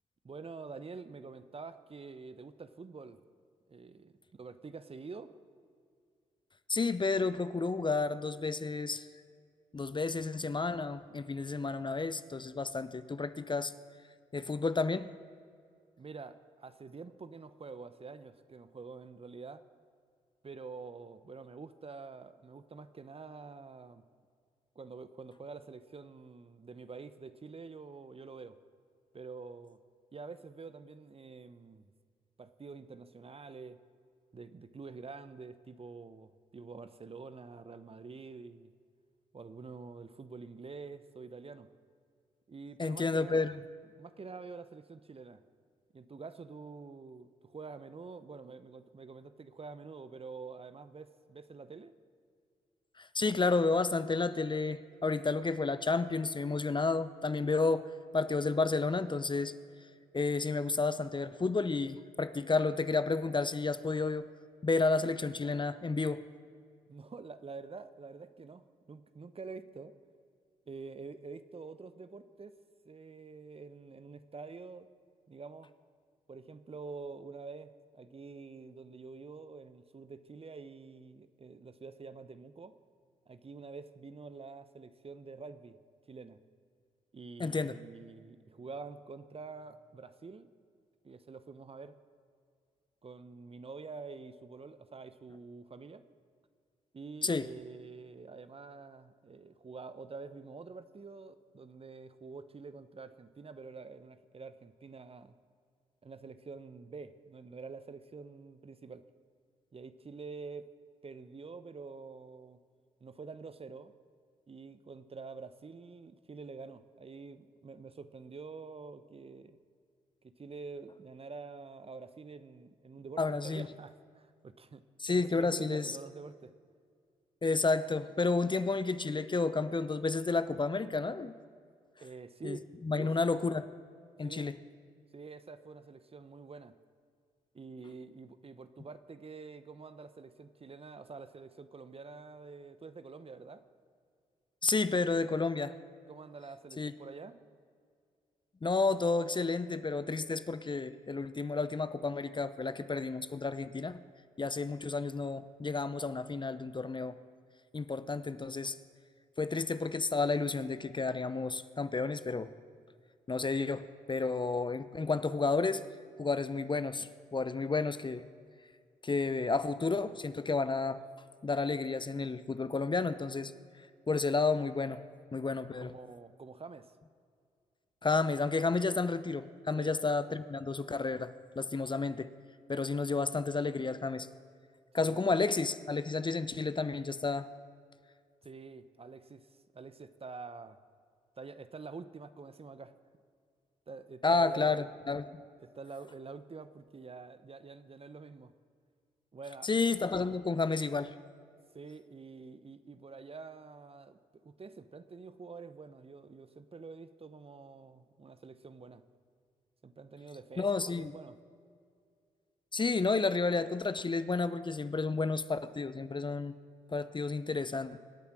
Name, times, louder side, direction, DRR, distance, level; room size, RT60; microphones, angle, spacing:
voice 1, 0.2-3.2 3.7-5.4 16.0-19.7 20.4-24.1 24.7-28.6 29.1-29.8 30.1-31.8 32.4-33.8 34.3-38.7 39.3-41.7 42.5-43.6 44.0-45.4 45.9-51.9 66.9-69.9 70.7-72.5 72.8-74.9 75.3-75.7 76.3-82.8 83.3-85.8 86.1-86.4 87.1-90.5 91.0-92.0 93.0-96.1 96.9-105.3 106.0-109.0 109.7-110.7 111.0-112.6 113.0-113.9 114.5-119.6 120.2-126.5 132.0-132.7 132.9-133.1 134.2-134.5 135.1-136.8 137.5-143.6 146.1-147.4 159.6-159.7 175.8-176.9 179.7-179.9 185.0-185.3 188.4-190.8 191.4-193.0 193.9-194.8 195.6-198.5 199.3-199.7 201.7-209.1 209.8-211.4, right 4 dB, 35° right, 13 dB, 0.9 m, -47 dB
voice 2, 6.7-9.1 9.7-13.7 14.3-15.1 42.8-43.5 53.0-59.5 60.1-64.3 64.6-66.2 87.4-87.8 97.2-97.5 123.2-123.7 125.0-125.9 127.4-131.4 132.4-132.6 132.8-133.7 134.2-134.6 144.6-145.7 146.8-146.9 148.6-154.0 154.4-157.1 157.7-158.8 159.4-162.5 163.3-165.8 166.2-168.3 169.0-171.0 171.4-173.5 174.1-175.0 175.3-175.9 178.0-182.3 182.7-184.3 184.9-187.5 194.2-195.4 199.6-201.1 210.6-211.1 212.7-216.6 216.9-218.0, left 3 dB, 30° left, 14 dB, 0.8 m, -31 dB
25.0 x 8.7 x 6.2 m, 2.2 s
hypercardioid pair, 45°, 17 cm